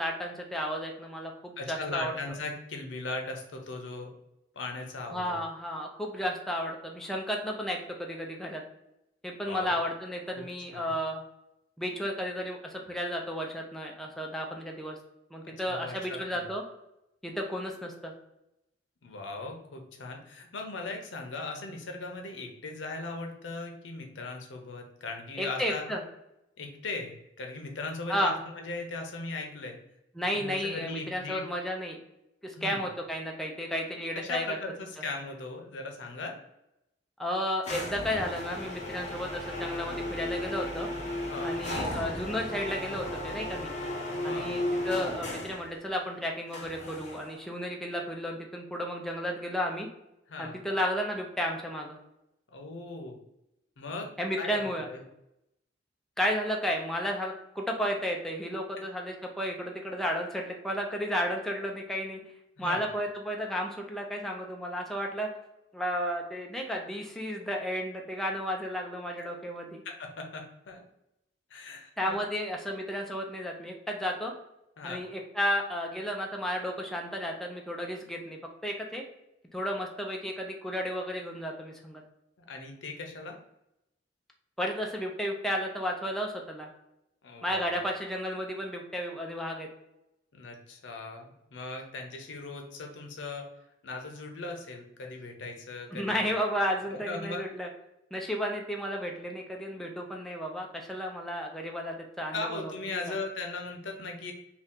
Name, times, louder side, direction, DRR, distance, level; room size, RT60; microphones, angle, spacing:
voice 1, 0.0-2.1 5.1-8.6 9.2-11.2 11.8-15.0 15.3-16.6 17.2-18.1 25.4-26.0 28.1-28.4 30.2-32.0 32.4-34.5 37.2-40.9 41.4-43.7 44.2-49.9 50.4-52.0 54.2-54.9 56.2-62.2 62.6-65.3 65.7-69.8 72.0-74.3 74.8-79.0 79.5-82.0 84.6-86.7 87.4-89.7 95.9-97.7 98.1-103.2, equal, ahead, 0 dB, 0.4 m, -33 dB
voice 2, 1.6-4.1 4.5-5.4 9.4-9.8 10.3-10.4 10.7-10.9 15.7-16.5 19.0-25.8 26.6-29.8 30.3-31.4 32.5-32.8 34.1-36.3 41.3-41.6 44.1-44.5 50.3-50.6 52.5-53.2 53.8-54.1 54.4-55.0 62.6-62.8 70.0-70.8 71.5-72.1 74.8-75.0 82.5-83.4 87.2-87.9 90.3-93.5 93.8-96.4 97.1-97.5 102.3-104.3, left 3 dB, 85° left, 3 dB, 0.6 m, -38 dB
sound 1, 37.6-45.7 46.5-47.4, left 1 dB, 40° left, 0.7 m, -35 dB
2.7 x 2.4 x 3.5 m, 0.85 s
head